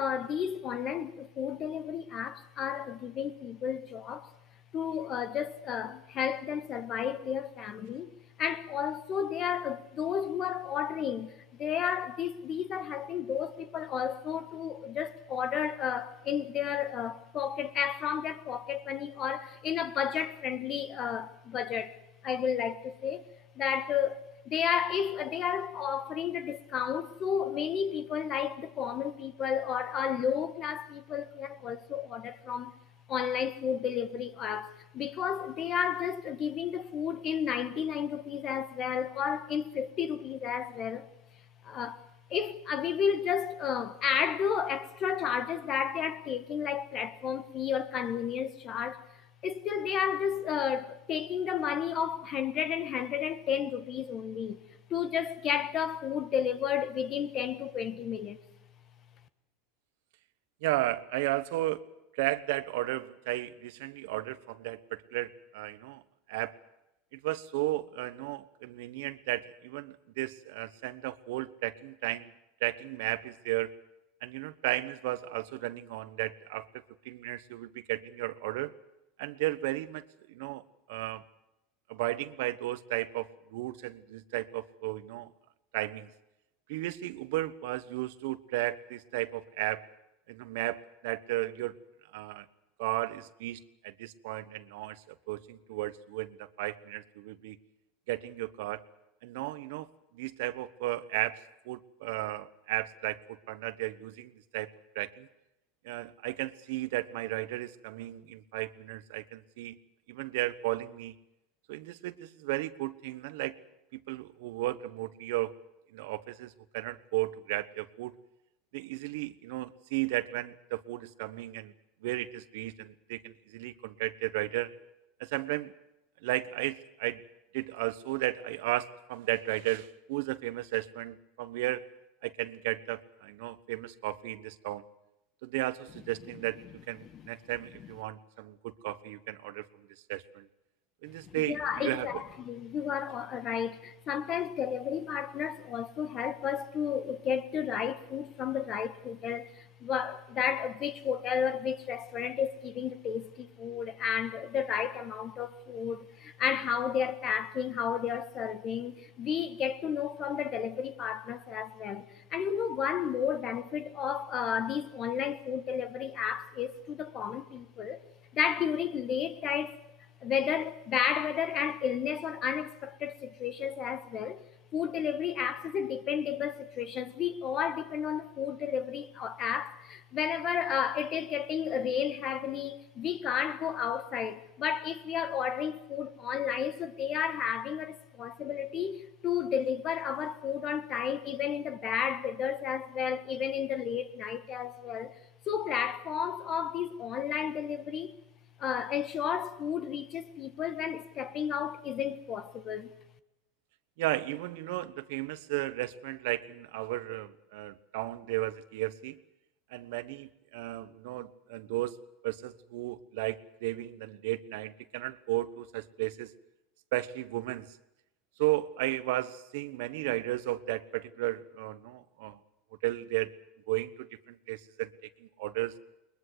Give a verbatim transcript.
Uh, these online food delivery apps are giving people jobs to uh, just uh, help them survive their family, and also they are uh, those who are ordering, they are these these are helping those people also to just order uh, in their uh, pocket uh, from their pocket money, or in a budget friendly uh, budget. I will like to say that uh, they are, if they are offering the discount, so many people like the common people or a low class people can also order from online food delivery apps, because they are just giving the food in ninety-nine rupees as well, or in fifty rupees as well. uh, if uh, we will just uh, add the extra charges that they are taking, like platform fee or convenience charge, still they are just uh, taking the money of one hundred and one hundred ten rupees only to just get the food delivered within ten to twenty minutes. Yeah, I also tracked that order which I recently ordered from that particular uh, you know app. It was so uh, you know convenient that even this uh, send the whole tracking time tracking map is there, and you know time is was also running on that. After fifteen minutes, you will be getting your order, and they're very much you know uh, abiding by those type of routes and this type of uh, you know timings. Previously, Uber was used to track this type of app, you know, map that uh, your uh, car is reached at this point and now it's approaching towards you. In the five minutes, you will be getting your car. And now, you know, these type of uh, apps, food uh, apps like Food Panda, they are using this type of tracking. Uh, I can see that my rider is coming in five minutes. I can see even they are calling me. So in this way, this is very good thing. Not like people who work remotely or in the offices who cannot go to grab their food, they easily you know see that when the food is coming and where it is reached, and they can easily contact their rider. And sometimes, like i i did also, that I asked from that rider who's a famous restaurant from where I can get the you know famous coffee in this town. So they also suggesting that you can, next time if you want some good coffee, you can order from this restaurant. In this way Yeah, you have. exactly. You are uh, right. Sometimes delivery partners also help us to get the right food from the right hotel. wha- That which hotel or which restaurant is giving the tasty food and the right amount of food, and how they are packing, how they are serving. We get to know from the delivery partners as well. And you know, one more benefit of uh, these online food delivery apps is to the common people, that during late nights, weather, bad weather, and illness or unexpected situations as well, food delivery apps is a dependable situations. We all depend on the food delivery uh, apps. Whenever uh, it is getting rain heavily, we can't go outside. But if we are ordering food online, so they are having a responsibility to deliver our food on time, even in the bad weathers as well, even in the late night as well. So platforms of these online delivery uh, ensures food reaches people when stepping out isn't possible. Yeah, even you know the famous uh, restaurant like in our uh, uh, town, there was a K F C, and many uh, you know uh, those persons who like craving the late night, they cannot go to such places, especially women's. So I was seeing many riders of that particular uh, no uh, hotel. They are going to different places and taking orders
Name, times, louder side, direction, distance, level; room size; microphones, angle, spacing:
voice 1, 0.0-4.3 4.7-8.1 8.4-22.0 22.2-23.2 23.5-32.7 33.1-41.1 41.6-49.1 49.4-54.6 54.9-58.4 137.1-137.3 141.2-168.0 168.3-169.8 170.2-174.4 174.7-195.2 195.5-198.1 198.6-202.9, left 8 dB, 40° left, 1.5 m, -32 dB
voice 2, 60.6-61.8 62.1-66.0 66.3-66.6 67.1-72.3 72.6-73.8 74.2-78.7 79.2-80.0 80.3-80.6 80.9-81.2 81.9-85.3 85.7-86.1 86.7-89.8 90.3-91.8 92.1-92.5 92.8-97.6 98.1-98.8 99.2-99.9 100.1-105.3 105.8-109.8 110.1-111.1 111.7-113.6 113.9-115.6 115.9-118.1 118.7-121.7 122.0-124.7 125.2-125.7 126.2-127.2 127.5-131.8 132.2-134.8 135.4-136.6 136.9-140.5 141.0-142.2 204.0-209.2 209.7-212.0 212.2-216.3 216.9-217.8 218.4-222.4 222.8-223.3 223.7-224.9 225.2-225.7, right 17 dB, 75° right, 1.2 m, -34 dB
21.5 x 21.5 x 8.0 m
supercardioid pair, 115°, 0 cm